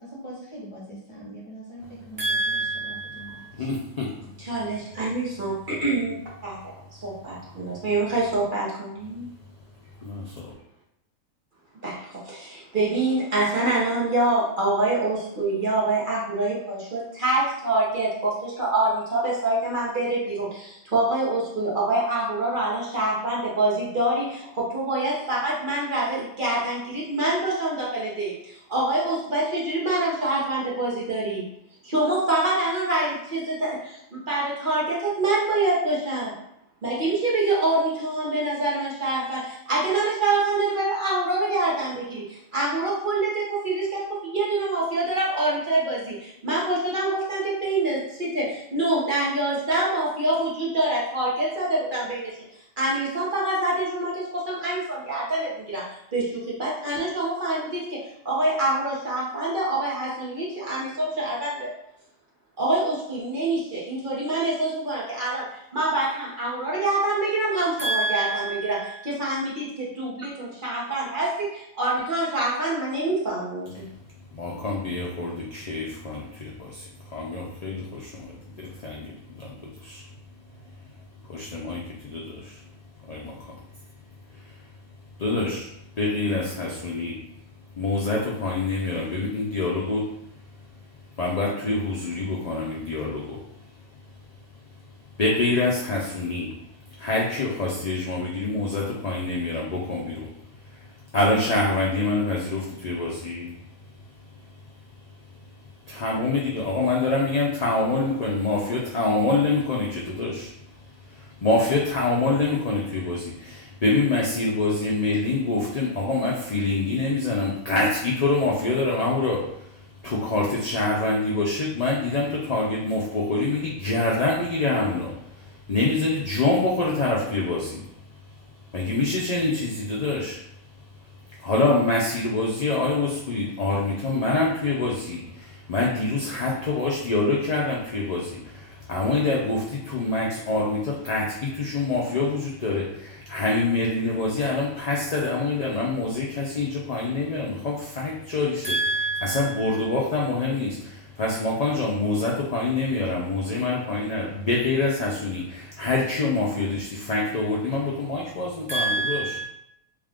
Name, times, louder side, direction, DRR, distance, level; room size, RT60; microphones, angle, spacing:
voice 1, 0.0-3.7, right 1 dB, 25° left, -6 dB, 1.0 m, -42 dB
voice 2, 2.2-3.4 67.8-68.9 148.6-149.8 158.7-159.4, right 2 dB, 80° right, -3 dB, 0.4 m, -27 dB
voice 3, 3.5-4.1 10.0-10.5 74.3-80.1 81.2-82.6 83.1-83.6 85.2-85.7 86.0-87.1 87.8-90.1 91.2-93.4 95.2-96.5 97.0-100.3 101.1-103.5 105.9-110.5 111.1-119.6 120.0-127.9 128.7-130.4 131.4-148.8 149.2-159.4, left 3 dB, 60° left, -4 dB, 0.4 m, -26 dB
voice 4, 4.4-9.3 11.8-31.4 31.8-36.3 36.8-52.3 52.8-55.8 56.1-58.0 58.2-61.7 62.6-73.9, right 2 dB, 40° right, -6 dB, 1.1 m, -26 dB
3.4 x 2.4 x 3.5 m, 0.79 s
omnidirectional pair, 1.4 m